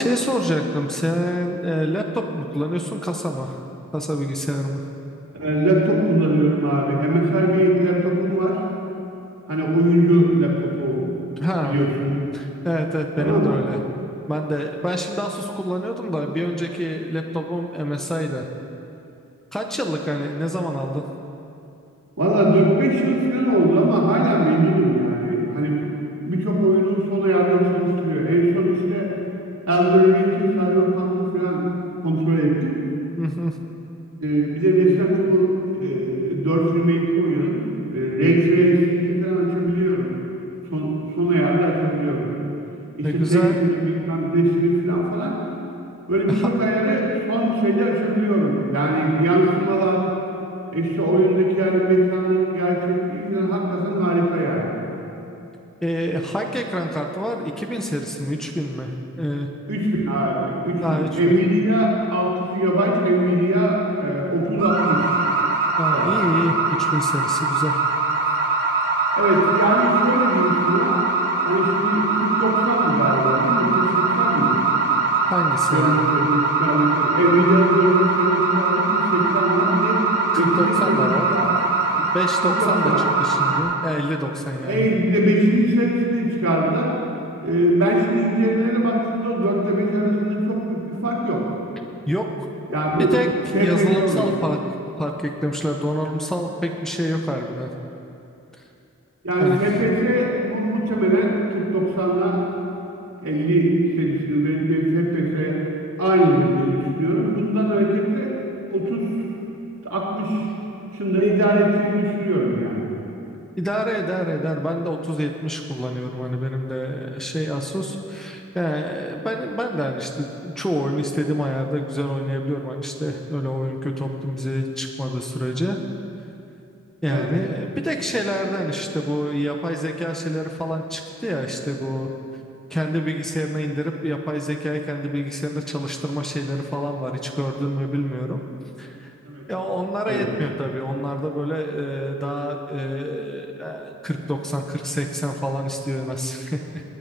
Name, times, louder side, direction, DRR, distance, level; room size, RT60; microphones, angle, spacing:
voice 1, 0.0-3.6 3.9-4.8 11.4-11.8 12.3-13.8 14.3-18.5 19.5-21.0 33.2-33.5 43.0-43.6 46.3-46.5 55.8-59.5 60.8-61.3 65.8-67.8 75.2-76.1 80.3-81.3 81.9-82.9 83.2-84.9 92.1-92.5 93.1-94.6 95.0-97.7 99.4-99.6 113.6-125.8 127.0-132.1 132.7-138.4 138.8-139.1 139.5-146.8, equal, ahead, 2 dB, 0.7 m, -26 dB
voice 2, 5.3-8.6 9.5-11.0 11.6-12.1 13.2-13.5 22.2-25.9 26.2-29.1 29.7-31.7 32.0-32.8 34.2-37.7 37.9-40.1 40.7-42.3 42.9-45.4 46.1-50.1 50.7-54.7 59.7-65.2 65.9-66.1 69.1-71.0 71.4-74.6 75.7-80.0 80.3-81.6 82.4-83.0 84.6-86.9 87.4-91.4 92.7-93.1 93.5-94.3 99.2-102.5 103.2-105.6 106.0-108.3 108.7-109.1 109.8-110.5 110.9-112.9 127.1-127.3 139.2-139.4 140.1-140.2, right 1 dB, 75° right, -4 dB, 3.0 m, -20 dB
sound 1, 64.6-83.6, right 4 dB, 55° right, 2.4 m, -21 dB
20.5 x 10.5 x 3.8 m, 2.7 s
head